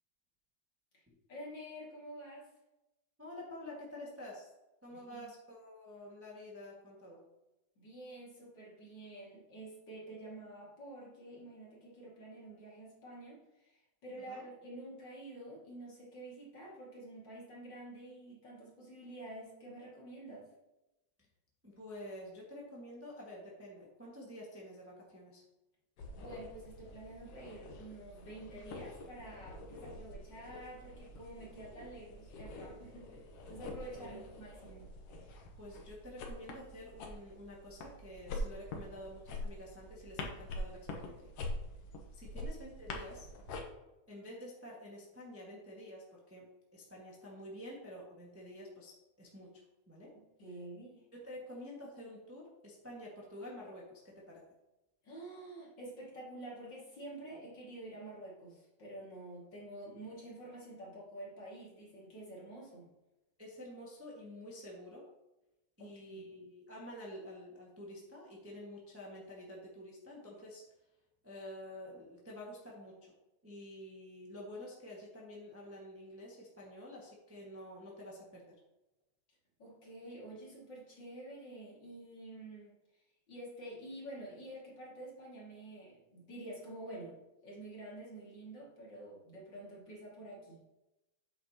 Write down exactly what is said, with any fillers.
Hola, Ner, ¿cómo vas? Hola Paula, ¿qué tal estás? ¿Cómo Bien. vas con la vida, con todo? Bien, súper bien. Este, te llamaba porque imagínate que quiero planear un viaje a España, pero la verdad es Ajá. que nunca he ido y no sé qué visitar porque es un país tan grande y tantas posibilidades. ¿Qué me recomiendas? Pues yo te recomiendo, a ver, depende, ¿cuántos días tienes de vacaciones? Bueno, pues estoy planeando por ir unos veinte días para pues aprovechar porque como me queda tan lejos de acá, pues aprovechar al máximo. Pues yo te recomiendo hacer un- una cosa que se lo he recomendado a muchas amigas antes y les ha encantado la experiencia. Si tienes veinte días, en vez de estar en España veinte días, porque España está muy bien, pero veinte días pues es mucho, ¿vale? Ok. Yo te recomiendo hacer un tour España, Portugal, Marruecos, ¿qué te parece? ¡Ah! Espectacular, porque siempre he querido ir a Marruecos, pero no tengo mucha información tampoco del país. Dicen que es hermoso. Es hermoso y muy seguro Ok. y aman al, al- al turista y tienen mucha mentalidad de turista, entonces eh, te va a gustar mucho. Y lo bueno es que allí también hablan inglés y español, así que no, no te vas a perder. Ok, oye, súper chévere. Y, mm, y este, y bueno, ¿y a qué parte de España me dirías como, bueno, es muy grande, es muy lindo, pero de pronto empieza por aquí?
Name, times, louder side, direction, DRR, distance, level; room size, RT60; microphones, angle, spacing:
voice 1, 1.3-2.5 4.9-5.3 7.8-20.5 26.1-34.9 50.4-51.0 55.0-62.9 65.8-66.2 79.6-83.0 83.3-90.6, right 1 dB, 40° left, -5 dB, 2.8 m, -49 dB
voice 2, 3.2-4.5 4.8-7.2 14.2-14.4 21.6-25.4 33.9-34.2 35.6-41.3 42.1-43.3 44.1-50.2 51.1-54.4 63.4-65.1 65.8-70.6 71.2-73.1 73.4-78.5, left 1 dB, 10° right, -4 dB, 1.0 m, -49 dB
sound 1, 26.0-43.6, left 1 dB, 60° left, 1.9 m, -45 dB
8.9 x 8.0 x 2.9 m, 0.97 s
omnidirectional pair, 3.3 m